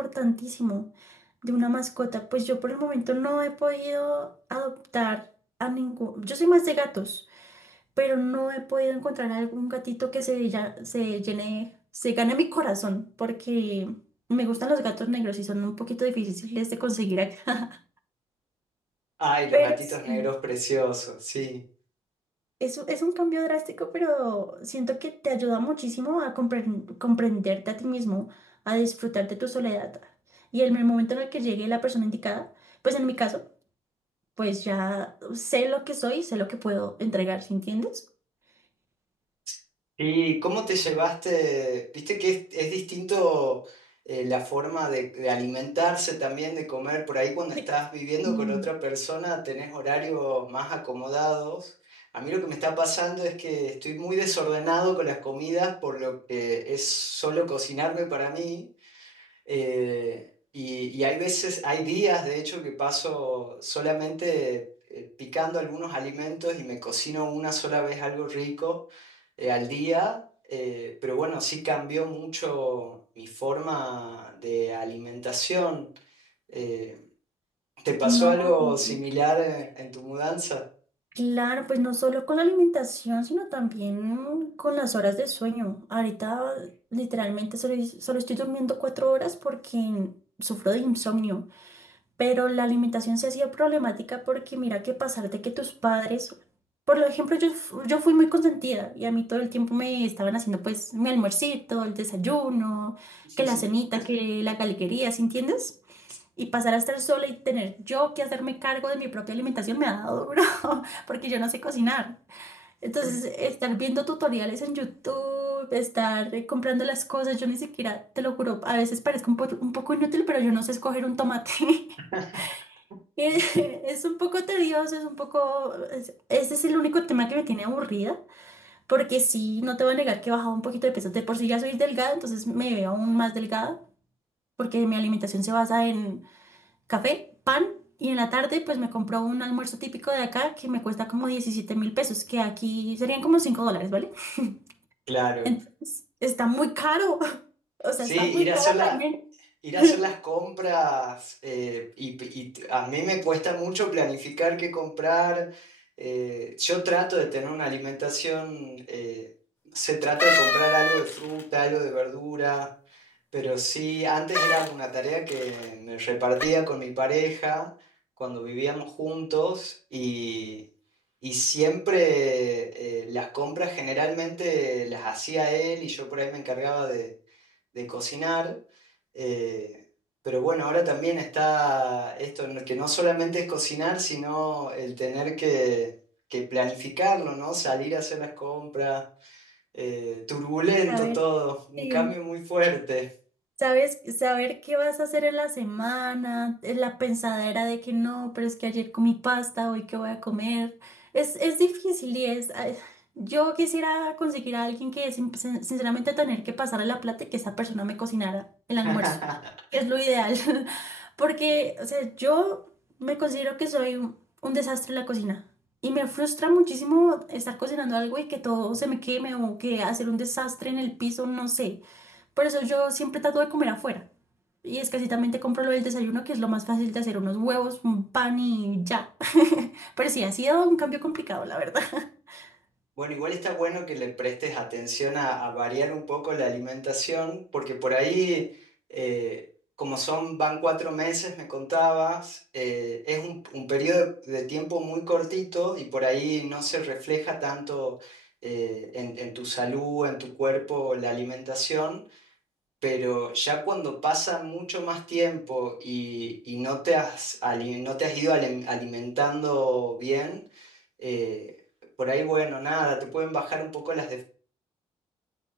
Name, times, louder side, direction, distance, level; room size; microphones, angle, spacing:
voice 1, 0.0-5.2 5.6-13.9 14.3-17.8 19.5-19.8 20.1-20.3 22.6-28.4 28.7-29.9 30.5-33.4 34.4-38.0 47.5-47.6 48.3-48.6 78.0-79.0 81.1-90.1 90.4-91.9 92.2-96.3 96.9-122.0 122.3-122.8 123.2-133.8 134.6-136.2 136.9-137.7 138.0-144.5 145.4-145.6 146.2-147.4 147.8-149.2 149.8-150.0 190.9-191.2 191.8-192.1 193.6-208.4 208.7-209.1 209.7-212.6 213.0-214.1 214.4-215.4 215.8-224.0 224.6-232.5, right 1 dB, 25° right, 0.9 m, -27 dB
voice 2, 19.2-21.6 39.5-39.6 40.0-43.8 44.1-60.2 60.5-64.6 64.9-65.0 65.3-70.2 70.5-75.9 76.5-76.9 77.8-80.6 103.4-103.6 103.9-104.0 106.1-106.2 113.0-113.1 122.1-122.4 145.1-145.5 148.0-149.0 149.6-159.3 159.7-163.0 163.3-167.7 168.2-170.6 171.2-177.1 177.7-178.6 179.1-179.8 180.2-185.9 186.3-189.4 189.8-193.1 208.8-209.3 233.0-238.4 238.9-239.4 239.8-252.2 252.8-261.5 262.0-264.2, right 3 dB, 70° right, 3.9 m, -28 dB
sound 1, 160.2-161.4 164.3-164.7 165.3-165.7 166.4-166.5, left 3 dB, 20° left, 0.7 m, -23 dB
8.6 x 3.5 x 4.1 m
wide cardioid pair, 160°, 11 cm